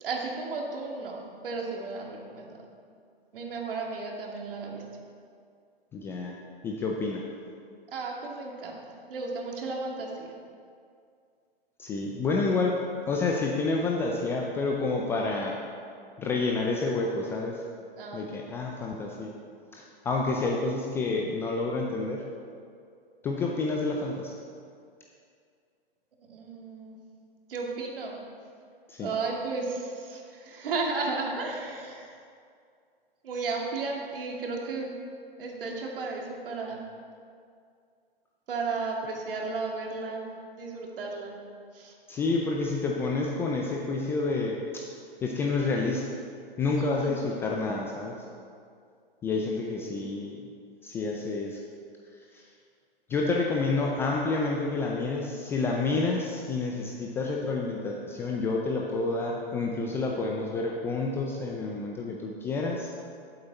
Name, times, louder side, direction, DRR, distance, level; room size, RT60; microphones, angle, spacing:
voice 1, 0.0-2.5 3.3-4.8 7.9-8.8 9.1-10.3 17.9-18.3 26.3-27.0 27.5-28.2 29.0-32.1 33.2-34.9 35.4-36.8 38.5-40.2 40.6-41.4 41.7-41.9 46.8-47.1 49.7-50.0, right 3 dB, 65° right, 0 dB, 2.2 m, -34 dB
voice 2, 5.9-6.3 6.6-7.2 11.8-12.8 13.1-15.6 16.2-17.6 18.1-19.3 19.7-22.2 23.2-24.3 28.9-29.1 42.1-44.9 45.2-46.2 46.6-48.2 49.2-50.4 50.8-51.6 52.3-52.4 53.1-62.9, left 3 dB, 10° left, -1 dB, 0.3 m, -29 dB
13.5 x 7.7 x 4.1 m, 2.3 s
hypercardioid pair, 125°, 30 cm